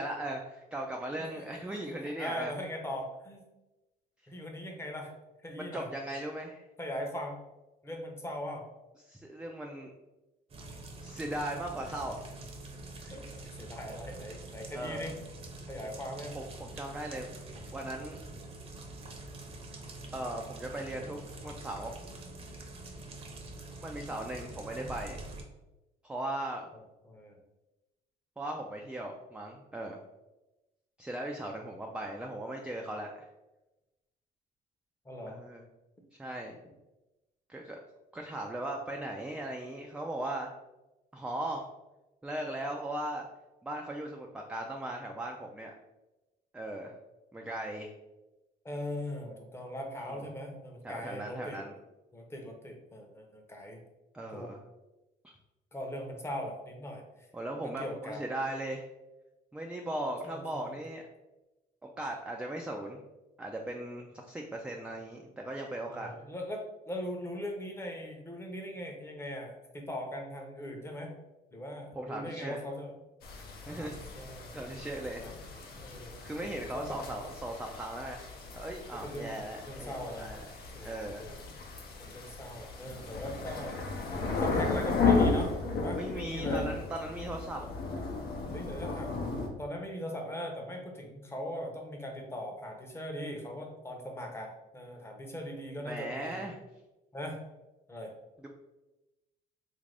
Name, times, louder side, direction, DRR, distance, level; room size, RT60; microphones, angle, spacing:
voice 1, 0.0-2.5 5.6-6.6 9.1-9.9 11.0-12.2 14.7-15.1 16.3-17.3 17.7-18.2 20.1-21.2 21.4-22.0 23.8-25.2 26.0-26.6 28.4-30.0 31.0-33.3 35.3-35.6 36.2-36.6 37.5-37.8 38.1-40.5 41.1-41.6 42.2-43.3 43.6-45.7 46.5-47.0 47.3-47.9 50.1-50.2 50.8-51.7 54.1-54.6 55.2-55.3 57.3-58.9 59.5-61.0 61.8-63.0 63.4-66.2 72.0-72.6 73.7-74.0 74.5-75.3 76.2-78.2 78.5-80.5 80.8-81.2 86.0-87.6 95.8-96.6 98.4-98.5, right 1 dB, 5° right, 1 dB, 0.3 m, -38 dB
voice 2, 1.3-3.4 4.3-5.1 5.4-5.9 6.8-7.4 7.8-8.6 12.0-12.1 13.0-15.2 15.7-16.3 24.8-24.9 26.7-27.4 35.0-35.4 48.6-51.6 52.1-53.8 54.3-54.5 55.7-57.0 57.6-58.2 60.2-60.7 65.9-71.2 71.5-72.9 73.6-74.6 75.2-75.3 75.7-76.4 76.7-77.1 78.9-80.3 80.7-81.4 82.0-83.8 84.4-86.7 87.6-87.7 88.5-89.2 89.6-96.5 97.1-97.4 97.9-98.1, left 1 dB, 15° left, 2 dB, 0.7 m, -40 dB
sound 1, 10.5-25.4, right 2 dB, 35° right, 0.7 m, -45 dB
sound 2, 73.2-89.5, left 4 dB, 65° left, 0.7 m, -34 dB
3.4 x 2.5 x 3.3 m, 1.0 s
cardioid pair, 110°, 17 cm